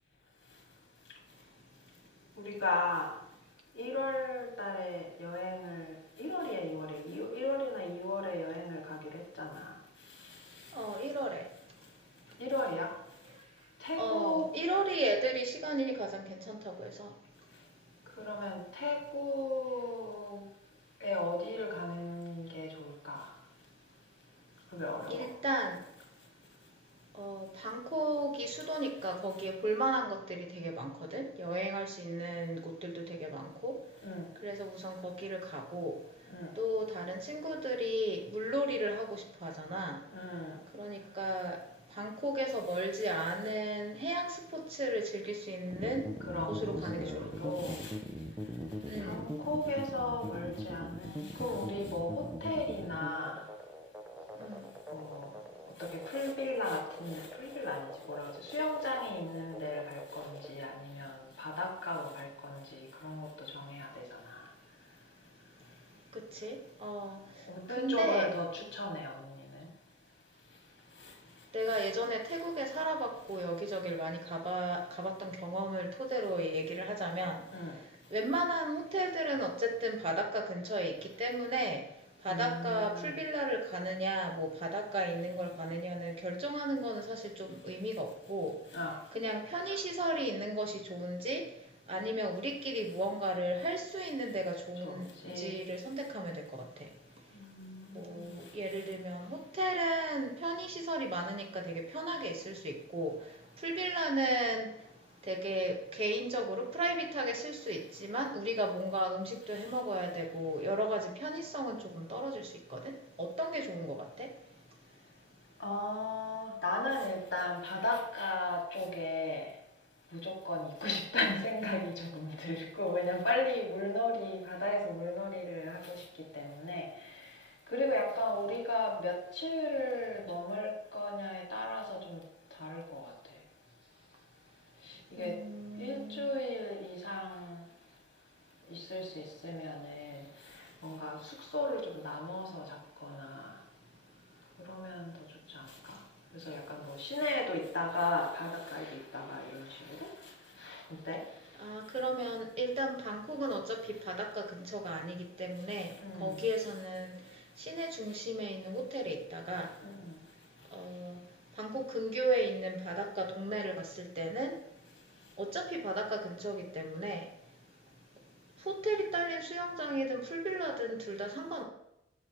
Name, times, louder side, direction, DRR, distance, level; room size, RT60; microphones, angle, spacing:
voice 1, 2.4-3.1 3.7-9.7 12.4-12.9 13.8-14.5 18.2-20.4 21.0-23.3 24.7-25.3 34.0-34.3 36.3-36.5 40.1-40.6 46.3-48.0 49.0-53.4 54.9-55.3 55.8-64.4 67.5-69.7 71.0-71.1 71.7-71.8 77.5-77.8 82.3-83.2 88.7-89.0 94.8-95.5 97.3-98.4 115.6-119.5 120.1-126.0 126.3-127.3 127.7-132.2 132.5-133.1 134.8-135.3 135.8-137.6 138.7-140.2 140.5-143.5 144.7-145.1 145.5-146.0 146.3-150.3 150.6-151.2 156.0-156.4 159.8-160.2, left 2 dB, 70° left, 0 dB, 2.0 m, -36 dB
voice 2, 10.7-11.5 14.0-17.1 25.1-25.8 27.1-33.8 34.4-36.0 36.6-40.0 40.7-41.6 41.9-46.0 46.5-47.8 48.9-49.2 54.4-54.6 66.1-67.2 67.8-68.3 71.5-77.4 78.1-81.8 82.2-88.6 89.1-91.4 91.9-96.9 97.9-103.1 103.6-104.7 105.2-112.9 113.2-114.3 135.2-136.3 151.6-155.9 156.2-157.1 157.6-159.7 160.7-161.2 161.6-164.5 165.4-167.3 168.6-171.6, right 1 dB, 30° right, 3 dB, 1.0 m, -35 dB
sound 1, 45.7-60.5, equal, 10° right, 0.6 m, -43 dB
7.3 x 6.3 x 3.0 m, 0.80 s
head